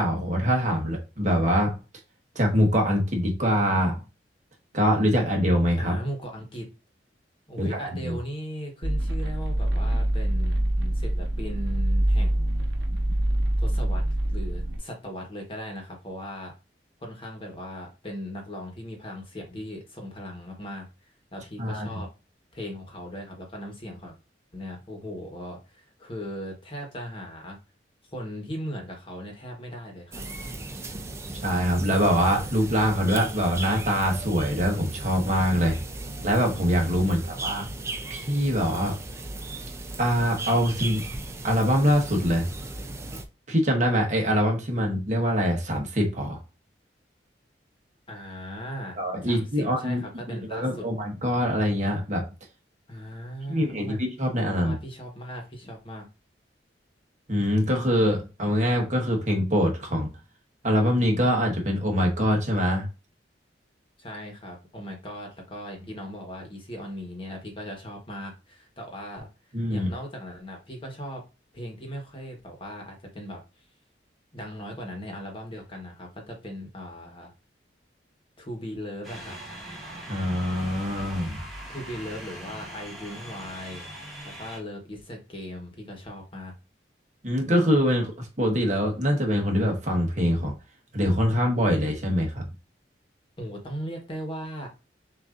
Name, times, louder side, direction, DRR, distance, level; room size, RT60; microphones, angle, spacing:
voice 1, 0.0-1.8 2.3-4.0 4.7-5.9 7.6-8.2 21.6-21.9 31.4-35.8 36.2-37.6 38.1-38.9 40.0-41.1 41.4-42.5 43.5-46.4 49.0-50.0 50.3-52.2 53.5-54.8 57.3-60.1 60.6-62.9 69.5-69.9 80.1-81.4 87.2-90.5 90.9-92.5, equal, 40° right, 1 dB, 1.2 m, -24 dB
voice 2, 5.8-6.7 7.5-12.5 13.6-16.5 17.0-22.1 22.5-24.2 24.5-27.6 28.1-30.2 37.0-37.6 48.1-49.0 49.2-50.8 52.9-54.0 54.5-56.0 64.0-69.3 69.7-71.2 71.5-73.6 74.3-77.3 78.4-79.4 81.7-83.8 84.2-86.5 93.4-94.7, equal, 30° left, 2 dB, 1.1 m, -38 dB
sound 1, 8.8-14.8, right 1 dB, 65° right, 0.8 m, -25 dB
sound 2, 30.1-43.3, right 2 dB, 15° right, 0.4 m, -37 dB
sound 3, 79.0-84.6, right 1 dB, ahead, 1.3 m, -41 dB
6.3 x 2.6 x 2.5 m, 0.30 s
head